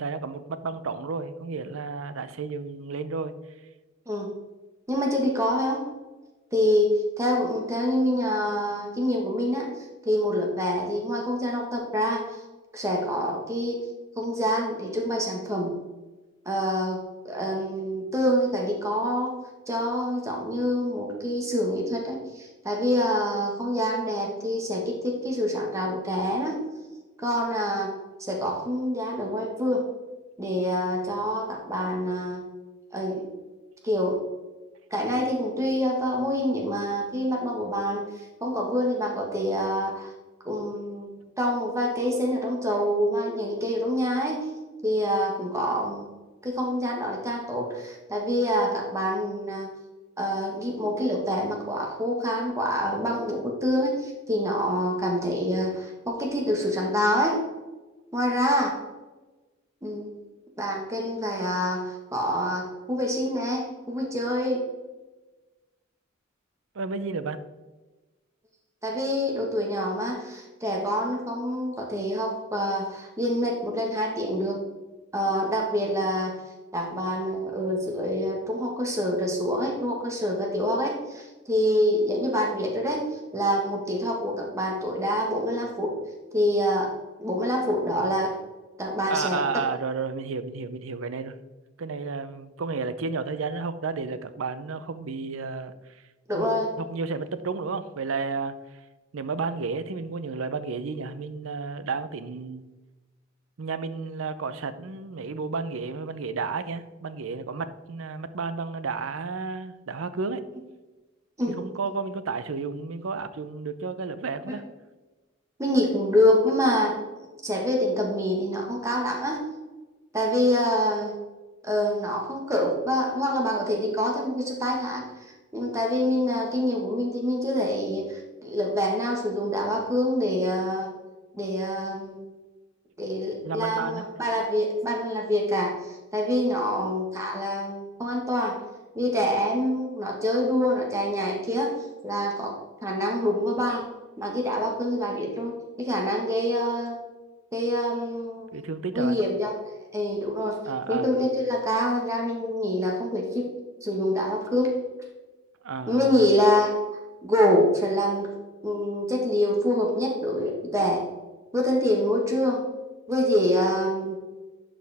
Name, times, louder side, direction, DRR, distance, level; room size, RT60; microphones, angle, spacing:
voice 1, 0.0-3.3 66.7-67.4 89.1-91.4 91.8-95.7 96.3-96.5 96.8-98.8 99.1-102.6 103.6-110.4 111.5-114.6 133.4-134.1 148.5-149.2 150.7-151.1 155.6-156.1, right 4 dB, 85° right, 13 dB, 0.6 m, -32 dB
voice 2, 4.9-5.8 6.5-9.7 10.0-12.4 12.7-13.8 14.2-15.7 16.4-19.3 19.7-26.6 27.2-27.9 28.2-29.8 30.4-32.4 32.9-33.3 33.8-34.2 34.9-38.0 38.4-40.1 40.4-44.4 44.8-46.0 46.4-49.7 50.2-57.4 58.1-58.8 59.8-60.1 60.6-64.6 68.8-74.6 75.1-76.3 76.7-83.0 83.3-85.9 86.3-86.9 87.2-88.3 88.8-89.4 96.3-96.7 111.4-111.6 114.4-114.5 115.6-117.0 117.4-119.4 120.1-121.2 121.6-125.0 125.5-130.9 131.3-132.3 133.0-138.6 138.9-141.8 142.0-143.9 144.2-147.0 147.5-148.5 148.9-149.5 149.9-150.6 150.9-153.5 153.8-154.7 155.9-156.7 157.2-158.3 158.6-161.0 161.5-162.6 163.1-164.2, equal, 15° right, 0 dB, 1.4 m, -26 dB
11.0 x 5.0 x 3.4 m, 1.2 s
head